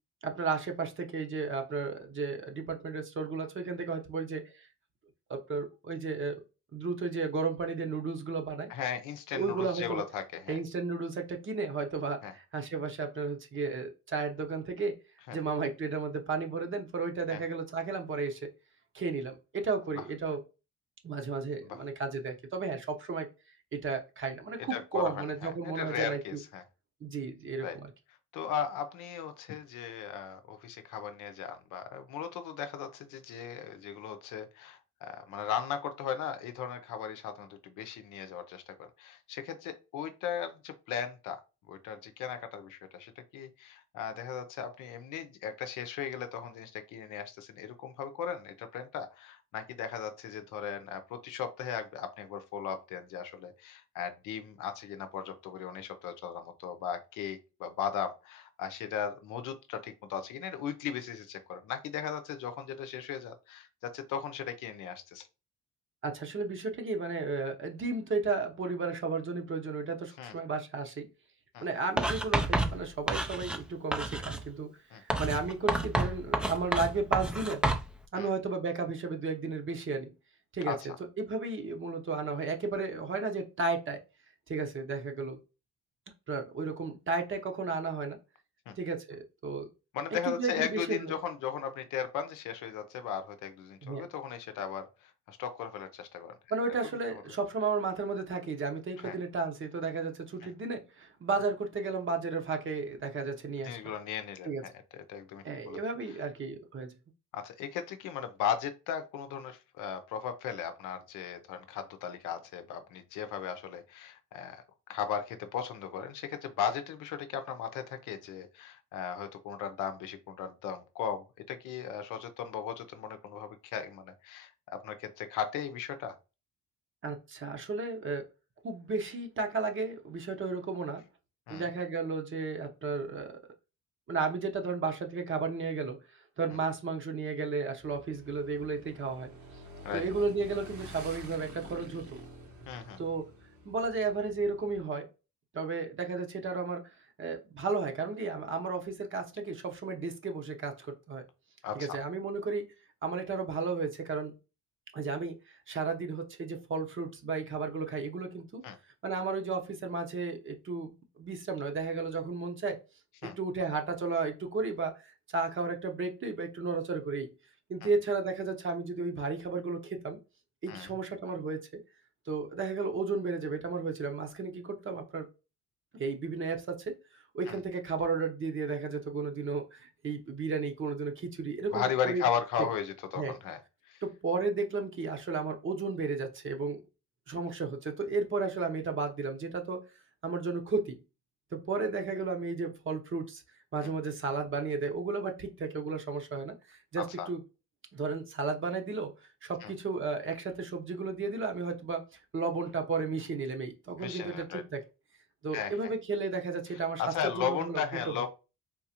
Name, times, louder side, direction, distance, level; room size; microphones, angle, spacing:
voice 1, 0.2-4.7 5.3-6.4 6.7-8.7 9.3-10.0 10.5-14.9 15.3-18.4 18.9-20.4 21.0-23.3 23.7-26.4 27.0-27.7 66.0-71.1 71.6-77.6 78.1-80.1 80.5-80.7 81.2-84.0 84.5-85.4 86.3-88.2 88.8-89.7 90.3-91.1 93.8-94.1 96.5-103.8 104.4-104.6 105.4-106.9 127.0-128.3 128.6-131.0 131.5-133.3 134.1-136.0 136.4-139.3 139.9-142.2 143.0-143.2 143.6-145.1 145.5-146.8 147.2-151.2 151.7-152.6 153.0-154.3 154.9-155.3 155.7-158.6 159.0-162.8 163.2-164.9 165.3-167.3 167.7-170.2 170.6-171.8 172.3-175.3 175.9-177.0 177.3-182.2 183.2-183.3 184.0-186.8 187.3-189.9 190.2-191.0 191.5-193.4 193.7-197.4 197.9-199.1 199.4-202.0 202.3-204.8 205.4-207.8, right 4 dB, 40° right, 0.9 m, -33 dB
voice 2, 8.7-10.6 12.2-12.3 15.3-15.4 17.3-17.4 19.9-20.0 21.6-21.8 24.7-26.6 27.6-27.8 28.3-41.4 41.7-65.2 70.2-70.3 71.5-71.7 74.9-75.0 78.1-78.3 80.6-80.8 88.7-88.8 89.9-96.4 97.1-97.2 99.0-99.2 100.4-100.5 103.6-105.8 107.3-114.6 114.9-126.2 131.5-131.7 139.8-140.0 142.7-143.0 151.6-152.0 158.6-158.8 163.2-163.3 167.8-167.9 170.7-170.9 177.5-177.6 181.7-183.6 183.9-184.0 193.8-193.9 197.0-197.3 199.6-199.7 204.0-204.6 205.5-205.9 207.0-208.3, left 8 dB, 90° left, 0.6 m, -37 dB
Writing, 72.0-73.6 73.9-74.5 75.1-77.9, right 1 dB, 5° right, 0.4 m, -30 dB
Motorcycle / Engine, 137.8-144.8, equal, 70° right, 1.4 m, -49 dB
3.7 x 2.4 x 2.9 m
cardioid pair, 90°, 30 cm